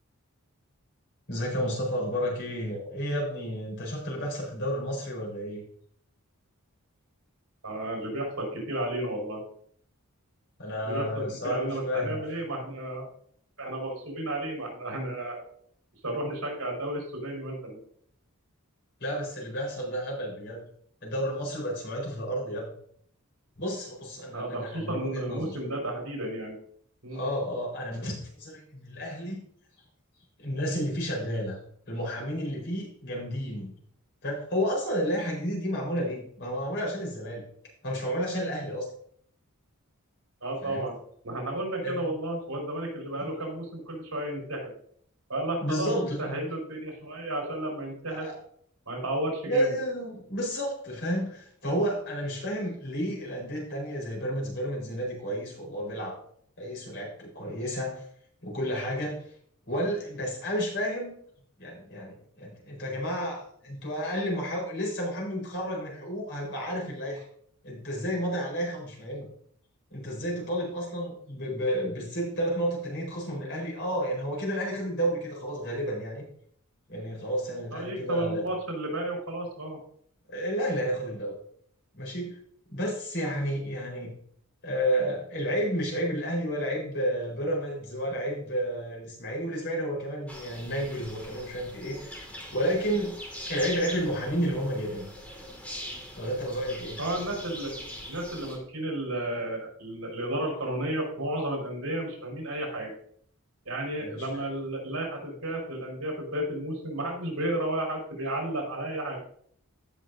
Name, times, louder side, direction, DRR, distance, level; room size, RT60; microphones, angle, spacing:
voice 1, 1.3-5.6 10.6-12.2 19.0-20.6 21.0-22.8 23.6-25.5 27.1-29.4 30.4-31.6 31.9-33.7 34.2-37.4 37.8-38.9 40.6-40.8 41.8-42.1 45.6-46.4 48.1-48.4 49.5-56.2 56.6-58.0 58.4-59.2 59.7-61.1 61.6-67.3 67.6-69.3 69.9-76.2 76.9-78.5 80.3-81.3 81.9-82.4 82.7-84.1 84.6-92.2 92.5-93.2 93.5-95.1 96.2-97.0 104.0-104.3, equal, 55° left, -2 dB, 4.8 m, -31 dB
voice 2, 7.6-9.4 10.8-13.1 13.6-15.4 16.0-17.8 24.3-26.6 27.0-27.2 40.4-40.9 41.2-44.7 45.3-48.3 48.9-49.8 77.7-79.8 97.0-102.9 103.6-109.2, right 1 dB, 80° right, -1 dB, 4.8 m, -32 dB
sound 1, 90.3-98.6, equal, 5° left, 2.3 m, -42 dB
16.5 x 6.3 x 2.7 m, 0.62 s
head